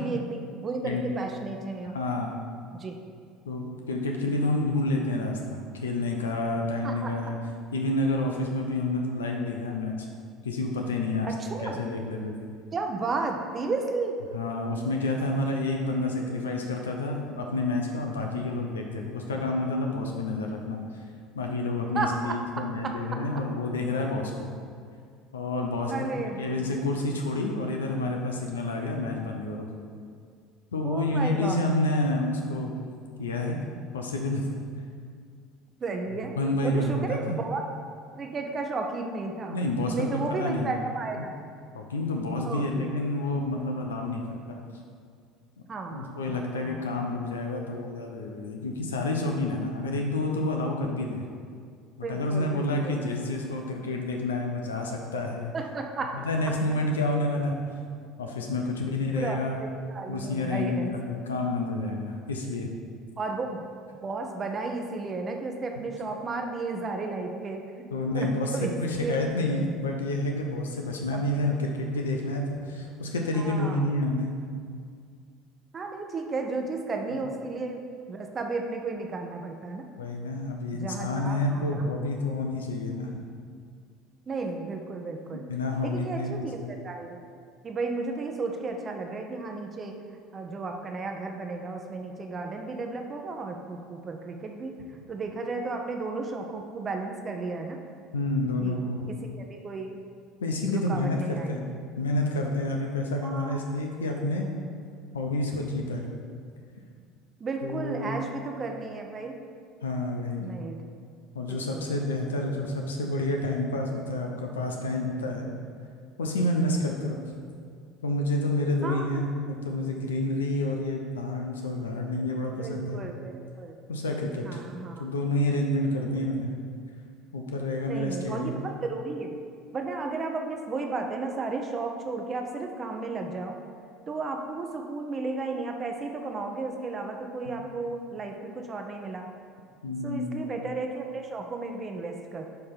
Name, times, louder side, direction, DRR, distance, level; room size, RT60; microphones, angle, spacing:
voice 1, 0.0-2.0 2.7-3.0 6.8-7.3 11.2-11.8 12.7-14.2 21.9-22.4 25.9-26.9 30.8-31.7 35.8-36.3 36.6-37.6 38.1-39.6 39.9-41.4 42.4-42.9 45.7-46.9 52.0-53.0 55.5-56.1 58.6-58.7 59.1-60.9 63.2-63.6 64.0-67.6 68.1-69.2 71.1-71.2 73.3-74.0 75.7-77.8 78.1-79.8 80.7-81.9 84.3-85.5 85.8-86.6 86.8-87.2 87.6-89.9 90.3-94.8 95.1-97.8 98.6-98.8 99.1-100.0 100.7-101.5 103.2-103.6 107.4-109.4 110.4-110.8 111.5-112.0 118.8-119.3 122.6-123.8 124.4-125.1 127.9-129.3 129.7-133.6 134.1-139.3 140.0-142.5, right 3 dB, 35° right, 3 dB, 0.7 m, -33 dB
voice 2, 1.8-2.4 3.5-7.4 7.7-10.1 10.4-11.3 11.6-12.4 14.3-20.8 21.3-24.5 25.3-29.7 30.7-32.7 33.2-33.6 33.9-34.5 36.1-37.4 39.5-40.7 41.2-41.3 41.7-44.6 45.9-51.2 52.0-55.5 56.1-57.6 58.2-59.6 60.1-62.7 67.9-74.3 80.0-83.2 85.3-86.5 98.1-99.1 100.4-101.6 102.0-104.5 105.1-106.0 107.6-108.4 109.8-110.5 111.3-115.5 116.2-117.2 118.0-123.0 123.9-124.6 125.0-126.5 127.3-128.6 137.5-137.7 139.8-140.4, left 2 dB, 90° left, 2 dB, 0.5 m, -29 dB
6.6 x 3.3 x 5.6 m, 2.1 s
hypercardioid pair, 70°, 0 cm